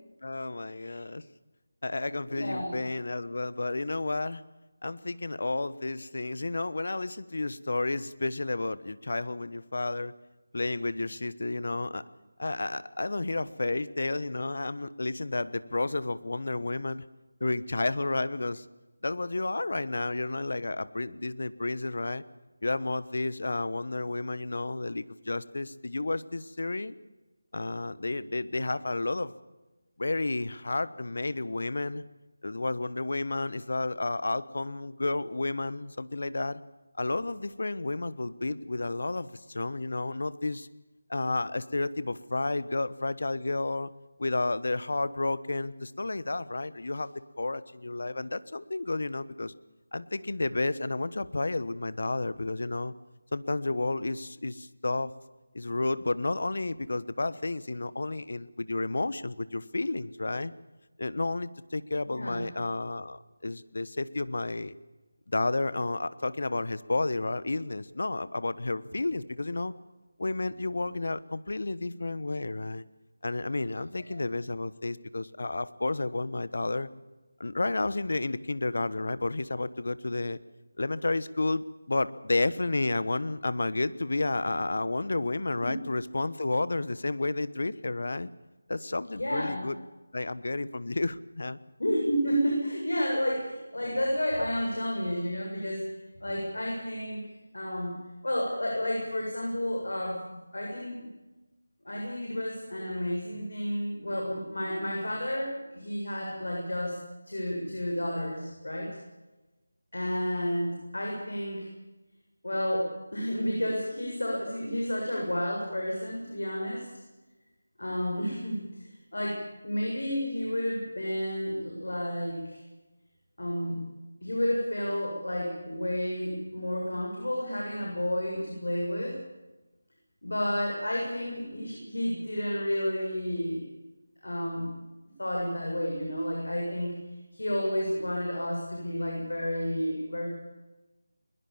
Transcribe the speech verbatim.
Oh my gosh. I, I can feel your Yeah. pain as well. But you know what? I'm thinking all these things. You know, when I listen to your stories, especially about your childhood with your father, playing with your sister, you know, I, I, I I don't hear a fairy tale, you know. I'm listening that the process of Wonder Woman during childhood, right? Because that's what you are right now. You're not like a, a prin- Disney princess, right? You are more this uh, Wonder Woman, you know, the League of Justice. Did you watch this series? Uh, they, they they have a lot of very hard to made women. It was Wonder Woman. It's a uh, Alcom girl women, something like that. A lot of different women will be with a lot of strong, you know, not this uh, stereotype of fragile girl, fragile girl with uh, their heart broken. It's not like that, right? You have the courage in your life, and that's something good, you know, because I'm thinking the best, and I want to apply it with my daughter because you know sometimes the world is is tough, is rude, but not only because the bad things, you know, only in with your emotions, with your feelings, right? Uh, not only to take care about my Yeah. uh is the safety of my daughter, uh, talking about his body, right? Illness, no, about her feelings, because you know, women, you work in a completely different way, right? And I mean, I'm thinking the best about this because, uh, of course, I want my daughter. And right now, he's in the in the kindergarten, right? But he's about to go to the elementary school. But definitely, I want uh, my girl to be a, a, a Wonder Woman, right? To respond to others the same way they treat her, right? That's something really good. Yeah. Like I'm getting from you. Now. Yeah, like like that's what I am telling you, you know, because like I think um well like, like for example uh I think I think it was an amazing thing. Well, my my father, he had like just two two daughters, right? And I think, well, because he's so he's such a wild person, to be honest. Um, like maybe he would have been like um he would have felt like way more comfortable having a boy to play with, but I think he didn't really um thought in that way, you know, like I think he always wanted us to be like very very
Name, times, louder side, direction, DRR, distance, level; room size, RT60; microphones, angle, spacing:
voice 1, 0.2-1.2 1.8-4.4 4.8-10.1 10.5-12.0 12.4-17.0 17.4-18.7 19.0-22.2 22.6-26.9 27.5-29.3 30.0-32.0 32.4-36.6 37.0-40.7 41.1-43.9 44.2-47.1 47.4-49.5 49.9-52.9 53.3-55.1 55.5-60.5 61.0-64.8 65.3-69.7 70.2-72.8 73.2-76.9 77.4-80.4 80.8-88.3 88.7-89.8 90.1-91.6, left 2 dB, 65° left, 16 dB, 1.1 m, -31 dB
voice 2, 2.3-2.7 62.1-62.4 74.1-74.2 85.6-85.8 89.2-89.6 91.8-95.8 96.2-97.2 97.5-98.0 98.2-100.2 100.5-101.0 101.8-107.0 107.3-108.9 109.9-111.7 112.4-116.9 117.8-122.6 123.4-123.8 124.2-129.2 130.2-133.6 134.2-134.7 135.2-136.9 137.3-140.3, equal, 85° left, -1 dB, 7.4 m, -31 dB
22.0 x 21.5 x 7.2 m, 1.1 s
figure-of-eight pair, 170°, 0 cm